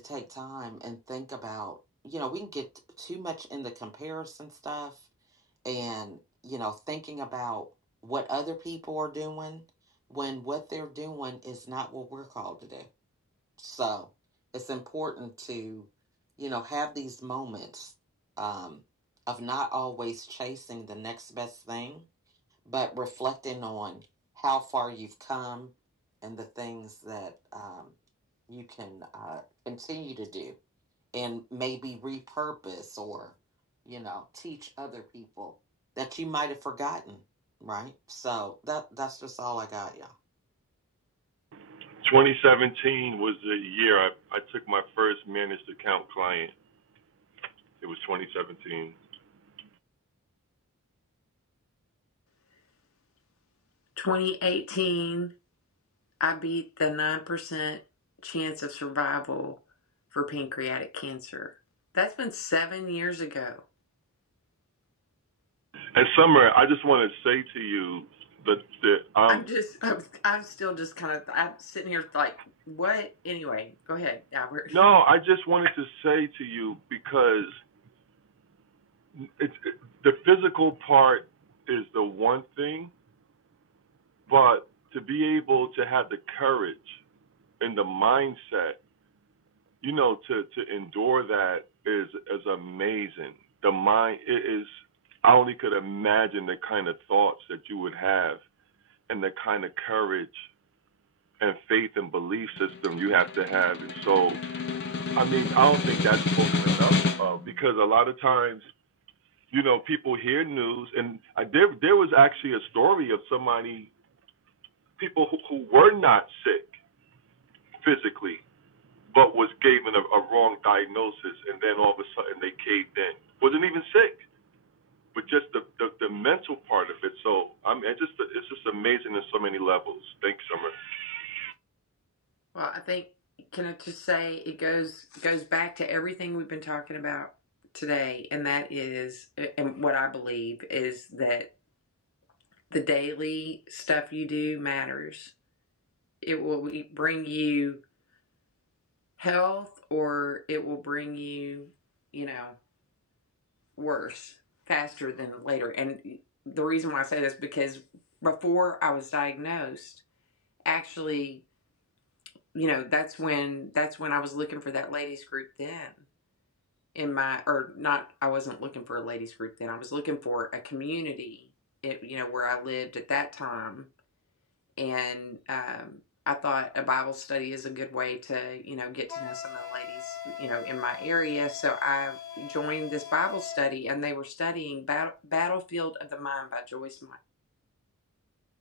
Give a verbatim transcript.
take time and think about, you know, we can get too much in the comparison stuff and, you know, thinking about what other people are doing when what they're doing is not what we're called to do. So it's important to, you know, have these moments um, of not always chasing the next best thing, but reflecting on how far you've come and the things that um, you can uh, continue to do and maybe repurpose or, you know, teach other people that you might have forgotten, right? So that that's just all I got, y'all. twenty seventeen was the year I, I took my first managed account client. It was twenty seventeen. twenty eighteen, I beat the nine percent chance of survival for pancreatic cancer. That's been seven years ago. And Summer, I just want to say to you that, that um, I'm just, I'm, I'm still just kind of, I'm sitting here like, what? Anyway, go ahead, Albert. No, I just wanted to say to you, because it's, it, the physical part is the one thing, but to be able to have the courage and the mindset, you know, to, to endure that is, is amazing. The mind, it is, I only could imagine the kind of thoughts that you would have and the kind of courage and faith and belief system you have to have. And so, I mean, I don't think that's spoken enough of, because a lot of times, you know, people hear news, and I, there, there was actually a story of somebody, people who, who were not sick physically, but was given a, a wrong diagnosis, and then all of a sudden they caved in. Wasn't even sick, but just the, the, the mental part of it. So I mean, it's just it's just amazing in so many levels. Thanks, Summer. Well, I think, can I just say, it goes goes back to everything we've been talking about today, and that is, and what I believe is that the daily stuff you do matters. It will bring you health, or it will bring you, you know, worse, faster than later. And the reason why I say this, because before I was diagnosed, actually, you know, that's when that's when I was looking for that ladies group then. In my, or not, I wasn't looking for a ladies group then. I was looking for a community, it, you know, where I lived at that time. And um, I thought a Bible study is a good way to, you know, get to know some of the ladies, you know, in my area. So I joined this Bible study, and they were studying Bat- Battlefield of the Mind by Joyce Meyer.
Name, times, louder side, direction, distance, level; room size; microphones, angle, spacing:
voice 1, 0.0-1.8 2.0-2.7 3.0-5.0 5.6-7.7 8.0-9.6 10.1-12.9 13.6-14.1 14.5-15.9 16.4-17.9 18.4-18.8 19.3-22.0 22.7-24.0 24.4-25.7 26.2-27.9 28.5-30.5 31.1-33.3 33.9-35.5 36.0-37.2 37.6-40.1, right 2 dB, 15° right, 1.1 m, -36 dB
voice 2, 42.0-44.4 44.7-46.5 47.8-48.9 65.7-68.1 68.4-69.4 74.7-77.6 79.1-79.7 80.0-81.2 81.7-82.9 84.3-84.6 84.9-87.0 87.6-88.7 89.8-93.3 93.6-94.8 95.2-98.4 99.1-100.5 101.4-104.4 105.2-108.6 109.5-113.9 115.0-116.6 117.8-118.4 119.1-123.1 123.4-124.1 125.3-131.5, right 6 dB, 55° right, 0.4 m, -24 dB
voice 3, 54.0-55.3 56.2-57.8 58.2-59.6 60.1-61.5 61.9-63.6 69.3-74.8 132.5-133.1 133.5-137.3 137.7-141.5 142.7-145.3 146.2-147.8 149.2-151.7 152.1-152.6 153.8-154.3 154.7-156.2 156.5-157.8 158.2-159.9 160.6-161.4 162.5-165.9 166.9-171.5 171.8-173.9 174.8-176.0 176.3-187.2, left 3 dB, 70° left, 1.0 m, -30 dB
Snare drum, 102.6-107.5, left 3 dB, 50° left, 0.5 m, -28 dB
Wind instrument woodwind instrument, 179.1-183.6, left 9 dB, 15° left, 0.9 m, -40 dB
5.8 x 2.6 x 3.4 m
head